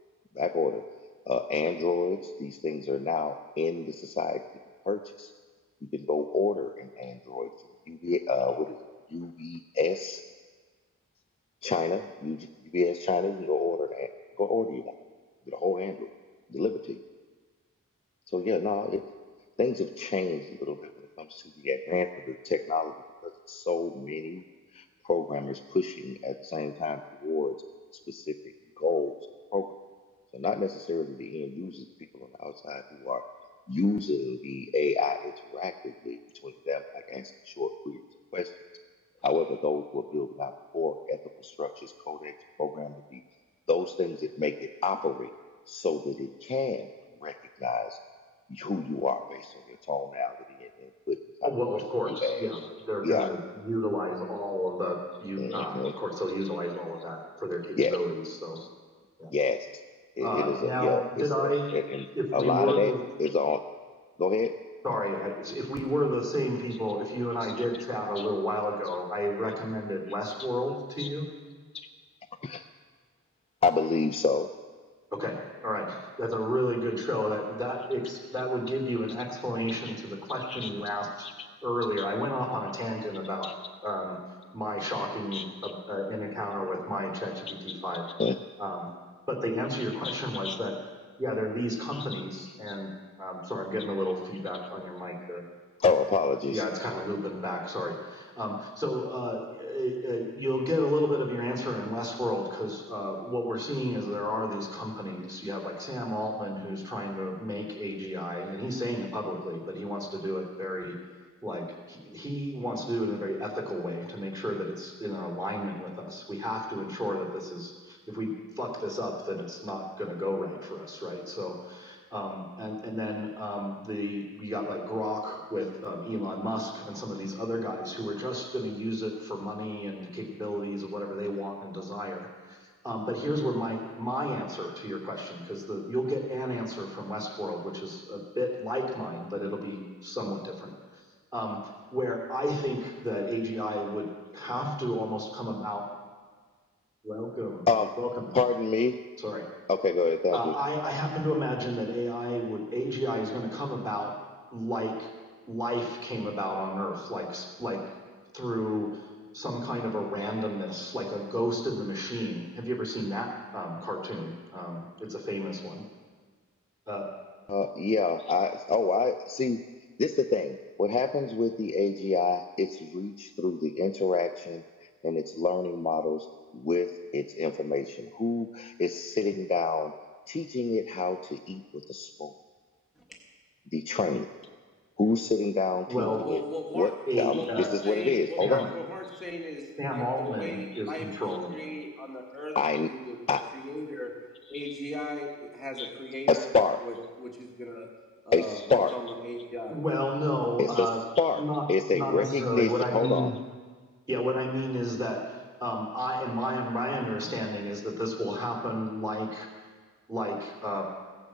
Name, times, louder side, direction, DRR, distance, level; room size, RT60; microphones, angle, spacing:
voice 1, 0.4-0.8 1.3-4.4 4.9-5.3 5.9-7.5 7.9-8.8 9.1-10.2 11.6-12.5 12.7-14.1 14.4-14.9 15.5-16.1 16.5-17.0 18.3-19.0 19.6-20.9 21.2-22.9 23.2-24.4 24.7-27.5 28.1-28.4 28.8-29.1 29.5-29.7 30.3-31.9 32.1-33.2 33.7-36.2 36.4-38.0 38.3-38.5 39.2-42.3 42.6-43.2 43.7-45.3 45.7-46.9 47.2-48.0 48.5-51.8 52.1-52.6 53.0-53.3 55.4-55.9 57.8-58.0 58.6-58.7 59.3-59.7 60.2-61.0 61.4-62.1 62.3-62.9 63.2-63.6 64.2-64.6 67.4-67.5 68.2-68.3 71.0-71.1 71.7-71.9 72.4-72.6 73.6-74.5 80.5-80.7 81.2-81.3 82.0-82.1 83.4-83.5 85.3-85.7 87.7-87.8 88.2-88.4 90.0-90.1 90.4-90.6 91.9-92.2 95.8-96.6 147.7-147.9 148.3-149.0 149.7-150.5 167.5-169.6 170.0-176.3 176.5-179.9 180.3-182.3 183.7-184.2 185.0-186.4 186.7-188.7 192.6-192.9 193.3-193.4 194.5-194.6 195.8-195.9 196.3-196.8 198.3-198.9 200.6-200.9 201.2-201.4 201.7-203.3, left 4 dB, 25° left, 7 dB, 0.4 m, -29 dB
voice 2, 51.4-52.6 52.9-58.6 59.2-59.3 60.2-61.7 62.1-63.0 64.8-71.3 75.1-81.3 81.6-83.5 83.8-84.2 84.5-88.0 88.6-88.9 89.3-90.7 91.2-92.9 93.2-95.4 96.5-110.9 111.4-118.3 118.6-132.6 132.8-140.7 141.3-144.1 144.3-145.8 147.0-147.6 148.0-148.3 149.2-149.4 150.3-154.1 154.5-155.1 155.5-157.8 158.3-159.0 159.3-165.8 166.9-167.0 185.9-186.2 187.1-187.7 188.4-188.6 189.8-191.7 199.7-201.0 201.3-203.3 204.1-209.5 210.1-210.8, equal, 15° right, 0 dB, 2.9 m, -32 dB
voice 3, 186.0-192.6 192.8-194.1 194.5-196.5 196.8-197.9 198.2-199.8, left 1 dB, ahead, -3 dB, 1.5 m, -38 dB
16.0 x 9.6 x 7.6 m, 1.5 s
head